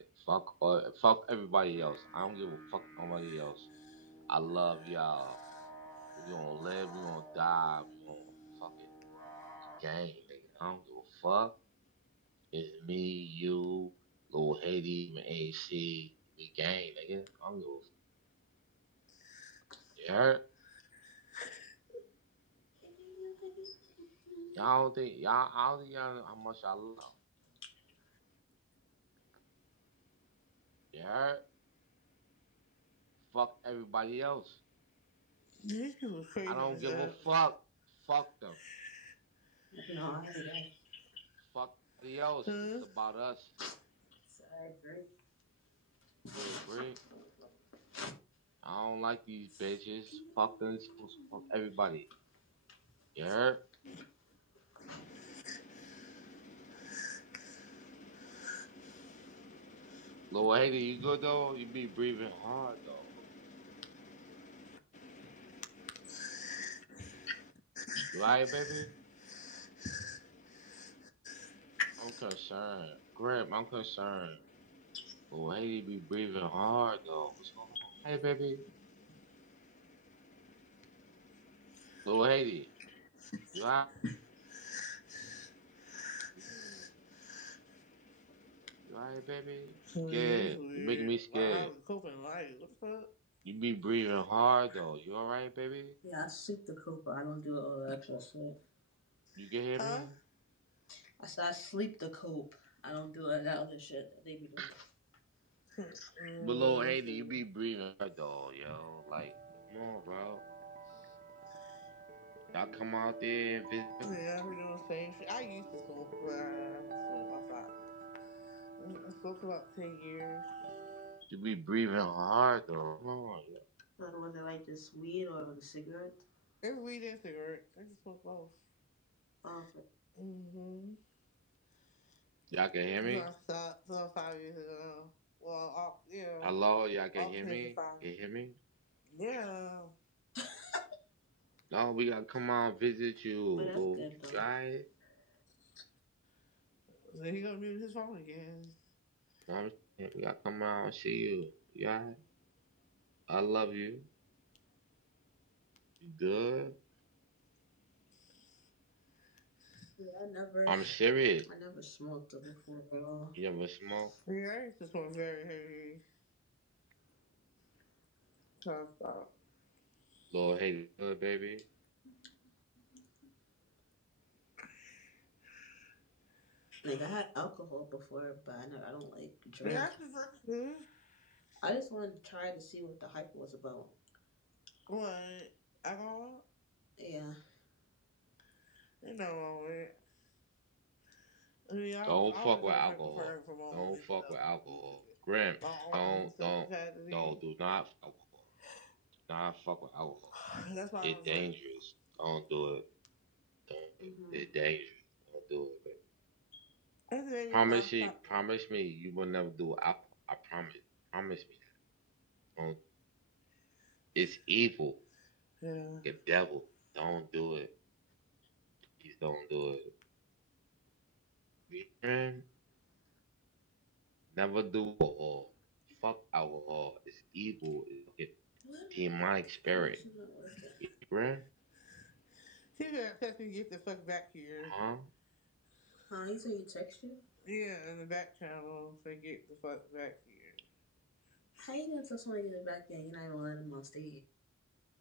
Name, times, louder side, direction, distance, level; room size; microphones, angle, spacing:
voice 1, 0.3-3.7 4.3-5.4 6.2-8.2 8.6-8.7 9.8-11.5 12.5-13.9 14.3-16.1 16.4-17.8 20.0-20.4 24.6-27.1 30.9-31.4 33.3-34.4 36.5-37.5 38.1-38.6 41.5-41.7 42.0-42.5 43.0-43.4 46.3-46.9 48.7-52.0 53.2-53.6 60.3-63.1 68.1-68.9 72.4-74.4 75.3-77.7 78.0-78.6 82.1-82.7 83.6-83.9 88.9-89.7 90.1-91.7 93.5-95.9 99.4-100.0 104.6-104.7 106.4-109.3 109.7-110.4 112.5-113.9 121.3-123.6 132.5-133.2 136.4-137.7 138.0-138.5 141.7-144.0 144.3-144.8 149.5-149.7 150.0-152.1 153.3-154.1 156.0-156.7 160.7-161.4 163.4-164.1 170.3-171.6 192.1-193.3 193.7-195.0 195.3-195.6 195.9-196.7 197.1-198.1 199.3-200.2 201.0-201.9 202.2-202.8 203.7-204.9 205.3-206.0 207.5-210.0 210.3-210.8 211.1-211.4 212.6-212.8 214.2-215.0 216.0-216.7 216.9-217.7 219.0-219.9 221.7-222.4 224.4-225.5 226.0-227.0 227.3-228.3 228.9-230.0 230.8-231.4 234.7-235.1, right 5 dB, 75° right, 0.7 m, -34 dB
sound 1, 1.5-9.8, right 1 dB, 15° left, 2.7 m, -53 dB
voice 2, 3.1-4.1 4.7-5.7 6.0-7.2 8.3-8.7 10.1-10.4 19.1-20.0 20.9-22.1 35.5-37.4 38.5-39.1 39.5-39.7 40.9-41.0 42.0-43.1 53.9-54.0 54.8-67.5 67.8-71.8 72.3-84.0 84.5-93.1 94.0-94.1 99.3-100.2 105.8-107.4 109.2-109.3 110.9-111.2 111.5-111.9 114.0-117.7 118.2-120.6 121.2-121.3 126.6-128.5 129.4-129.7 130.1-131.0 132.1-132.2 133.0-135.1 135.4-136.5 137.1-138.1 139.1-139.9 145.6-145.7 146.9-148.7 149.4-149.5 158.1-158.7 159.2-159.9 162.4-162.5 164.3-166.0 168.6-169.3 170.1-170.4 174.6-175.9 176.3-176.4 176.9-177.1 179.6-181.6 184.9-185.5 185.8-186.4 188.7-189.9 191.1-194.4 194.7-195.1 195.6-197.5 198.5-198.9 200.3-201.5 206.5-206.7 207.1-208.4 214.2-214.3 215.6-216.1 230.0-230.1 230.4-230.9 231.7-234.7 235.8-236.1 237.4-240.6, left 2 dB, 40° left, 1.3 m, -45 dB
voice 3, 22.8-23.8 24.3-24.7 27.0-27.1 27.6-27.7 39.7-40.8 43.6-43.8 44.4-45.0 46.2-47.5 47.7-48.1 49.6-49.8 50.1-51.8 53.3-53.4 53.8-53.9 54.9-55.1 61.0-61.1 74.9-75.1 84.0-84.1 94.7-94.8 96.0-98.5 100.9-104.9 105.7-106.1 108.6-108.8 124.0-126.1 129.4-129.7 140.3-140.8 143.6-144.4 160.0-161.0 161.5-163.3 164.0-164.2 172.0-172.3 172.9-173.0 176.7-179.8 181.6-183.9 187.0-187.5 195.6-195.8 204.0-204.5 228.6-229.1 229.7-230.7 236.1-237.2 241.6-244.2, left 1 dB, 85° left, 2.5 m, -43 dB
sound 2, 108.9-121.2, right 4 dB, 45° right, 0.8 m, -48 dB
13.0 x 4.4 x 5.4 m
head